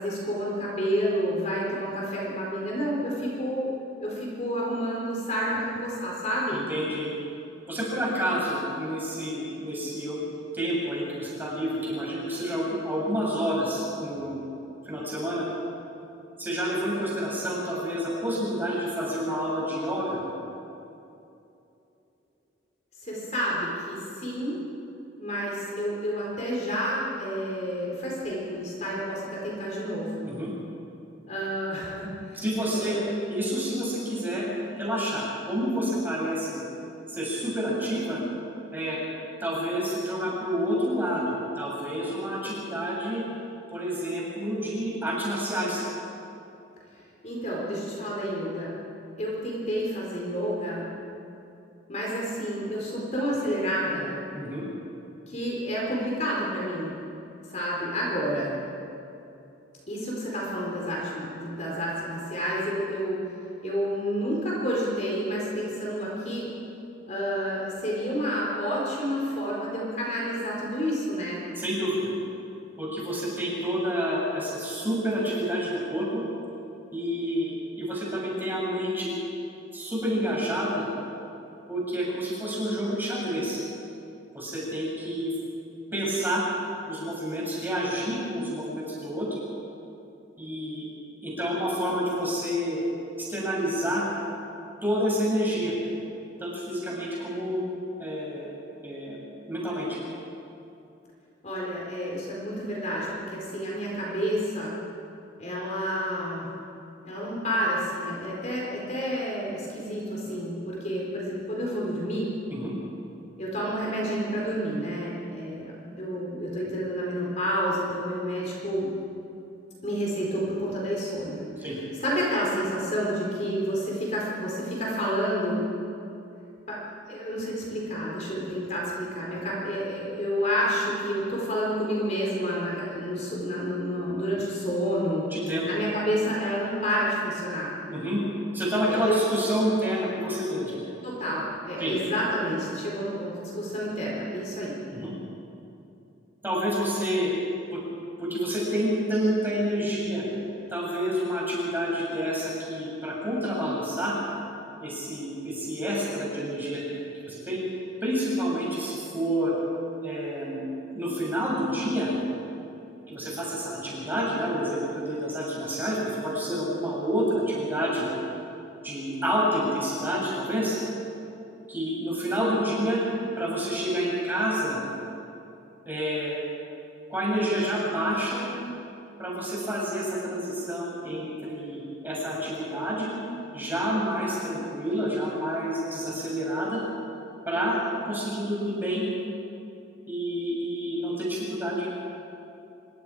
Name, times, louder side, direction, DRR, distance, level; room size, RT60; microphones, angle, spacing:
voice 1, 0.0-6.6 23.0-24.6 25.2-30.3 31.3-32.4 32.7-33.1 47.2-48.7 49.2-50.8 51.9-54.1 55.3-57.0 57.5-58.5 59.9-63.3 63.6-66.5 67.1-71.4 101.4-104.7 105.4-106.5 107.0-112.3 113.4-118.9 119.8-125.6 126.7-126.8 127.1-135.3 135.7-137.7 138.9-139.2 141.0-144.7, equal, 35° left, -4 dB, 4.3 m, -29 dB
voice 2, 6.5-7.1 7.7-14.4 14.8-15.5 16.4-20.2 30.3-30.5 32.3-33.0 33.3-34.5 34.8-36.6 37.1-38.2 38.7-39.0 39.4-43.2 43.7-45.8 54.3-54.7 71.6-72.1 72.8-76.2 76.9-79.1 79.7-80.9 81.7-83.6 84.3-85.3 85.9-86.4 86.9-89.3 90.4-90.9 91.2-92.8 93.2-94.1 94.8-95.7 96.4-97.6 98.0-98.5 98.8-100.0 112.5-112.8 121.6-121.8 135.3-135.7 137.9-138.2 138.5-140.7 141.8-141.9 144.9-145.1 146.4-147.3 147.7-147.8 148.2-150.3 150.7-154.2 154.8-156.8 157.2-157.6 158.0-159.5 160.0-160.6 161.0-162.1 163.1-168.1 168.8-170.8 171.7-173.0 173.4-174.8 175.9-176.4 177.1-178.5 179.2-183.1 183.5-186.8 187.5-187.8 188.0-189.0 190.1-191.9, equal, 10° right, -6 dB, 7.3 m, -29 dB
27.0 x 24.0 x 5.0 m, 2.7 s
head